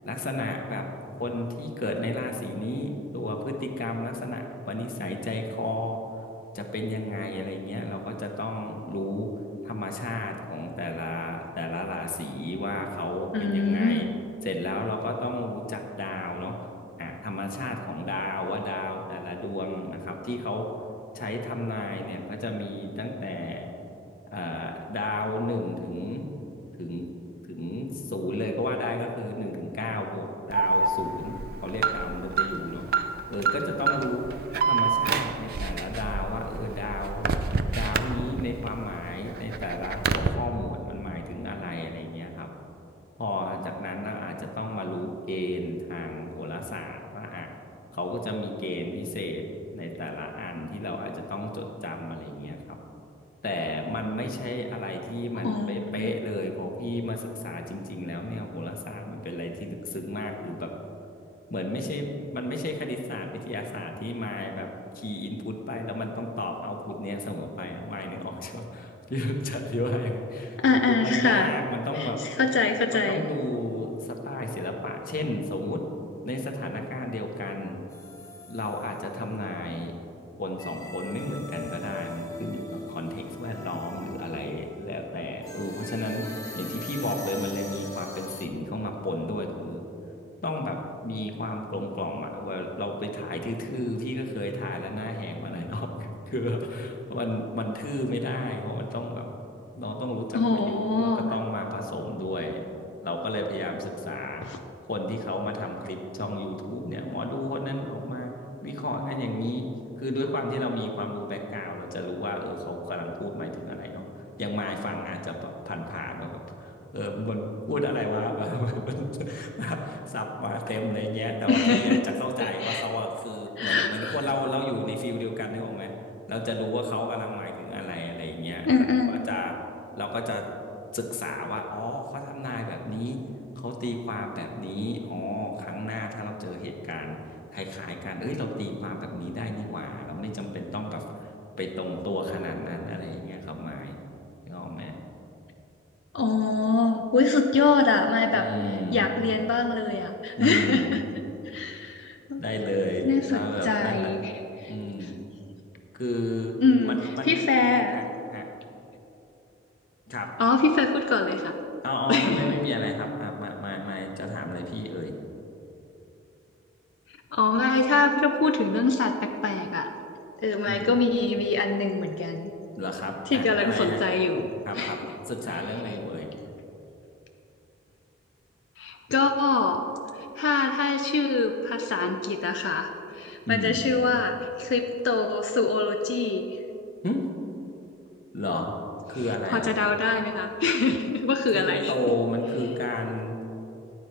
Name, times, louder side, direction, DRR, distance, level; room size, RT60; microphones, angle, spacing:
voice 1, 0.1-0.9 1.2-6.2 6.5-9.3 9.6-14.1 14.4-16.7 17.0-20.7 21.1-23.7 24.3-26.3 26.8-27.1 27.5-31.4 31.6-34.3 34.7-37.3 37.7-42.5 43.2-47.5 47.9-49.4 49.7-52.8 53.4-60.7 61.5-64.7 64.9-70.6 70.9-72.2 72.9-75.8 76.2-77.8 78.5-79.9 80.4-86.2 86.5-89.8 90.4-99.3 99.8-102.7 103.0-104.4 104.9-108.3 108.6-109.7 110.0-125.9 126.3-128.8 129.1-129.5 130.0-130.4 130.9-133.2 133.5-141.3 141.6-144.0 144.5-144.9 148.3-149.0 150.4-150.9 152.4-154.1 154.7-155.1 156.0-156.5 156.8-157.4 157.9-158.0 158.3-158.4 160.1-160.3 161.8-165.1 170.7-170.9 172.8-174.0 174.7-175.0 175.3-176.3 183.5-183.8 187.0-187.2 188.3-188.7 189.1-189.8 191.5-193.4, left 1 dB, 50° left, 4 dB, 1.0 m, -32 dB
voice 2, 13.3-14.1 55.3-56.1 70.6-71.5 72.0-73.3 100.3-101.3 104.4-104.6 121.5-122.0 122.4-122.9 123.6-124.2 128.7-129.2 146.1-148.5 148.9-151.0 151.5-152.4 153.0-154.3 154.6-154.7 155.0-155.1 156.6-157.0 157.2-158.0 160.4-161.6 162.1-162.5 167.3-169.9 170.4-172.5 173.3-174.5 174.7-175.0 178.8-179.8 180.2-186.6 189.5-191.9, left 4 dB, 90° left, 6 dB, 0.5 m, -24 dB
Alarm, 30.5-38.7 39.1-40.3, right 4 dB, 55° right, 0.5 m, -27 dB
sound 1, 77.9-79.1 80.6-88.5, left 2 dB, 20° left, 1.0 m, -40 dB
13.5 x 9.2 x 3.3 m, 2.9 s
head